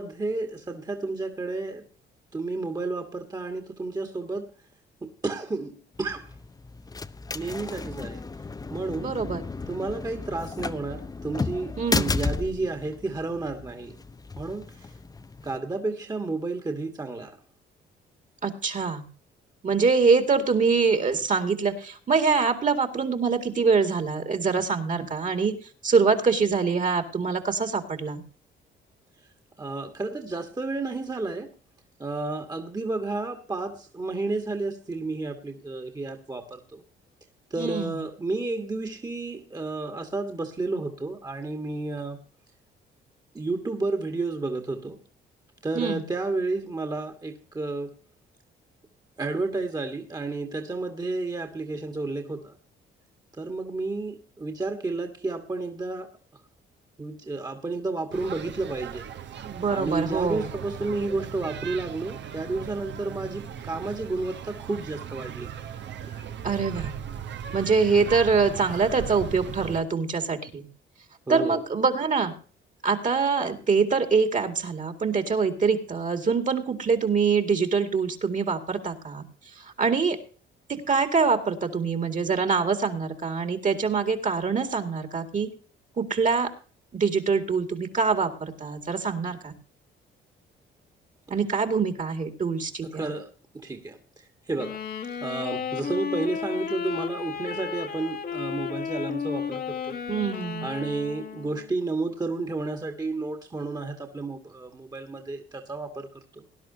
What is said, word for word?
मध्ये सध्या तुमच्याकडे तुम्ही मोबाईल वापरता आणि तो तुमच्यासोबत नेहमीसाठीच आहे म्हणून बरोबर तुम्हाला काही त्रास नाही होणार, तुमची यादी जी आहे ती हरवणार नाही, म्हणून कागदापेक्षा मोबाईल कधी चांगला. अच्छा, म्हणजे हे तर तुम्ही सांगितलं. मग ह्या ॲपला वापरून तुम्हाला किती वेळ झाला जरा सांगणार का? आणि सुरुवात कशी झाली? हा ॲप तुम्हाला कसा सापडला? अ, खरं तर जास्त वेळ नाही झालाय. अ, अगदी बघा पाच महिने झाले असतील मी ही ॲप्लिक ही ॲप वापरतो. तर हम्म. अ, मी एक दिवशी अ, असाच बसलेलो होतो आणि मी अ, YouTubeवर व्हिडिओज बघत होतो. तर अ, हम्म. त्यावेळी मला एक अ, ॲडव्हर्टाइज आली आणि त्याच्यामध्ये या ॲप्लिकेशनचा उल्लेख होता. तर मग मी विचार केला, की आपण एकदा विच आपण एकदा वापरून बघितलं पाहिजे. आणि बरोबर. ज्या हो. दिवसापासून मी ही गोष्ट वापरू लागलो, त्या दिवसानंतर माझी कामाची गुणवत्ता खूप जास्त वाढली. अरे वाह! म्हणजे हे तर अ, चांगला त्याचा उपयोग ठरला तुमच्यासाठी. तर हो. मग बघा ना, आता ते तर एक ॲप झाला, पण त्याच्या व्यतिरिक्त अजून पण कुठले तुम्ही डिजिटल टूल्स तुम्ही वापरता का? आणि ते काय-काय वापरता तुम्ही? म्हणजे जरा नावं सांगणार का? आणि त्याच्यामागे कारणं सांगणार का, की कुठला डिजिटल टूल तुम्ही का वापरता? जरा सांगणार का? आणि काय भूमिका आहे टूल्सची त्या? खरं ठीक आहे. हे बघा, अ, जसं मी पहिले सांगितलं तुम्हाला उठण्यासाठी आपण अ, मोबाईलच्या अलार्मचा वापर करतो हं. आणि गोष्टी नमूद करून ठेवण्यासाठी नोट्स म्हणून आहेत आपल्या मोब अ, मोबाईलमध्ये त्याचा वापर करतो.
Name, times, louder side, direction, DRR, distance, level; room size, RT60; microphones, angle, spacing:
voice 1, 0.0-1.8 2.3-4.5 5.0-6.3 7.3-8.2 8.7-9.1 9.7-14.0 14.3-14.9 15.4-17.4 29.6-31.5 32.0-36.8 37.5-42.2 43.3-45.0 45.6-47.9 49.2-52.6 53.4-56.1 57.0-59.1 59.6-65.5 71.3-71.6 92.8-93.3 93.5-94.8 95.2-100.0 100.6-106.1 106.3-106.5, right 3 dB, 20° right, 5 dB, 1.7 m, -31 dB
sound 1, 6.0-15.6, left 3 dB, 20° left, 0.6 m, -33 dB
voice 2, 9.0-9.4 11.8-12.1 18.4-19.0 19.6-25.6 25.8-28.2 37.6-38.0 45.7-46.0 59.4-60.5 66.4-66.9 67.5-70.7 71.3-72.3 72.8-79.2 79.6-80.2 80.7-85.5 86.0-86.5 86.9-89.5 91.3-93.1 100.1-100.7, right 5 dB, 40° right, 7 dB, 2.2 m, -24 dB
sound 2, 58.1-69.8, right 8 dB, 65° right, 1.1 m, -38 dB
Wind instrument woodwind instrument, 94.6-101.7, left 7 dB, 50° left, 1.5 m, -33 dB
19.0 x 11.0 x 2.8 m, 0.39 s
cardioid pair, 90°, 20 cm